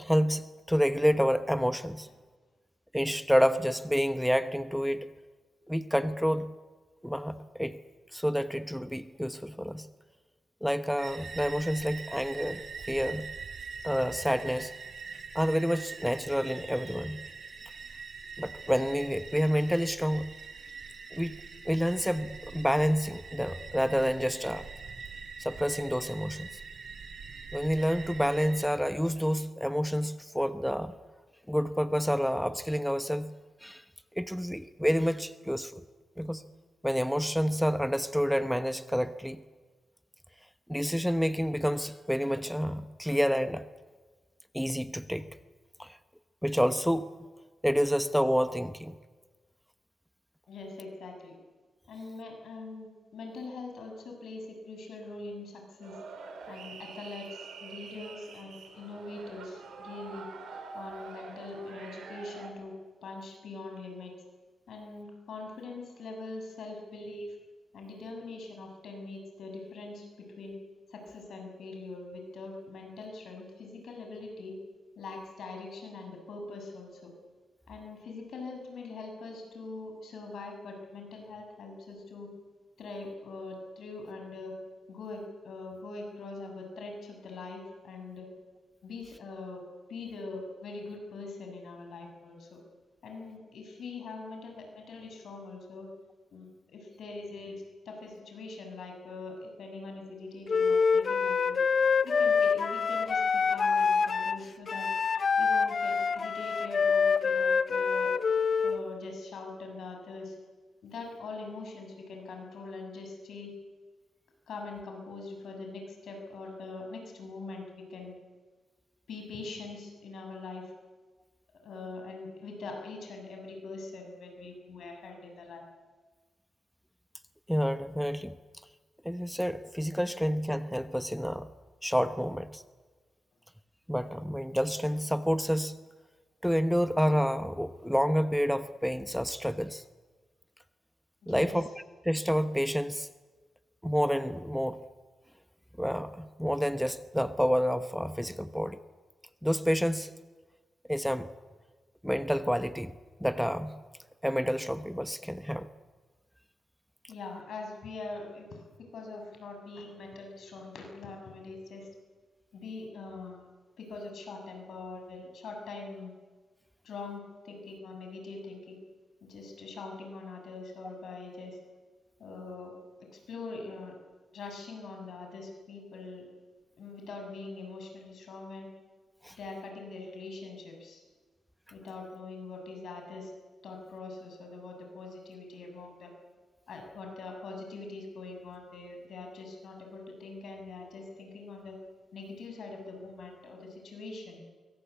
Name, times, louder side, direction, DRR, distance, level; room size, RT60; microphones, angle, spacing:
voice 1, 0.0-2.1 2.9-5.1 5.7-6.5 7.0-7.8 8.1-9.9 10.6-13.3 13.8-14.7 15.3-17.2 18.4-20.3 21.1-21.4 21.6-24.7 25.4-26.6 27.5-31.0 31.5-33.3 33.6-33.8 34.1-35.8 36.2-36.4 36.8-39.4 40.7-43.6 44.5-45.3 45.8-46.0 46.4-47.1 47.6-48.9 127.5-128.4 129.0-131.5 131.8-132.6 133.9-135.8 136.4-139.8 141.3-141.7 142.0-143.1 143.8-144.8 145.8-148.8 149.4-150.1 150.9-151.3 152.0-152.9 153.2-153.8 154.2-155.7 179.2-179.4, equal, ahead, 10 dB, 1.1 m, -29 dB
sound 1, 11.0-28.7, right 5 dB, 60° right, 4.1 m, -44 dB
voice 2, 50.5-51.4 51.9-56.0 56.5-60.3 60.7-62.7 63.0-64.1 64.7-67.3 67.7-70.6 70.9-74.5 75.0-77.1 77.7-82.3 82.8-84.6 84.9-88.3 88.8-89.6 89.9-92.6 93.0-95.9 96.3-101.6 102.0-104.9 105.4-108.1 108.6-110.4 110.8-113.5 114.5-118.2 119.1-120.7 121.5-125.7 141.2-141.6 157.1-161.9 162.5-163.4 163.8-166.1 166.8-168.8 169.2-171.6 172.2-172.7 173.0-173.9 174.3-176.3 176.8-178.7 179.3-181.0 181.7-183.3 183.6-186.1 186.7-191.8 192.1-194.4, left 3 dB, 80° left, 3 dB, 7.3 m, -43 dB
sound 2, 55.8-62.5, right 4 dB, 90° right, 5.0 m, -46 dB
Wind instrument woodwind instrument, 100.5-108.8, left 5 dB, 55° left, 0.9 m, -26 dB
24.0 x 24.0 x 8.5 m, 1.4 s
cardioid pair, 75°, 0 cm